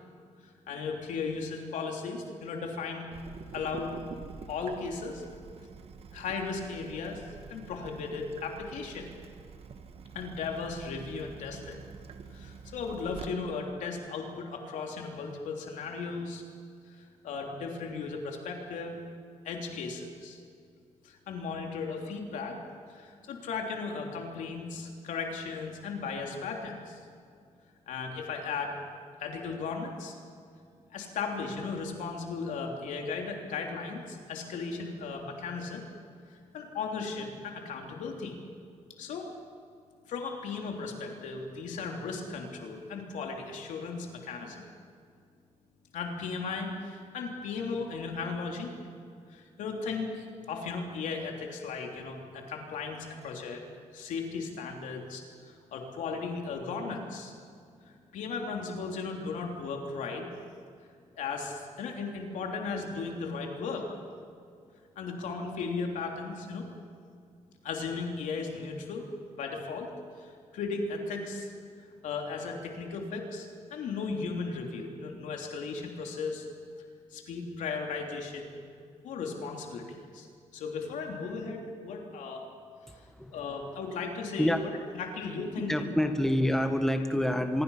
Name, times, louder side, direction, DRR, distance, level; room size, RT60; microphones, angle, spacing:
voice 1, 0.7-3.1 3.5-3.9 4.5-5.2 6.1-7.2 7.5-9.1 10.1-11.8 12.3-16.4 16.9-19.0 19.4-20.4 21.0-22.6 22.9-27.0 27.9-28.8 29.2-30.2 30.9-35.8 36.3-38.4 39.0-39.3 40.1-44.6 45.9-48.7 49.3-53.7 53.9-57.3 57.8-60.3 61.1-63.9 64.9-66.7 67.6-76.5 77.1-78.6 79.0-80.3 80.5-82.5 82.9-83.1 83.3-85.9, left 4 dB, 90° left, 1 dB, 3.4 m, -36 dB
Water tap faucet / Drip, 3.1-13.3, right 5 dB, 50° right, 1.5 m, -47 dB
voice 2, 82.9-83.3 84.4-84.6 85.4-87.6, equal, 5° left, 6 dB, 1.6 m, -28 dB
25.0 x 22.5 x 5.8 m, 2.2 s
cardioid pair, 125°, 13 cm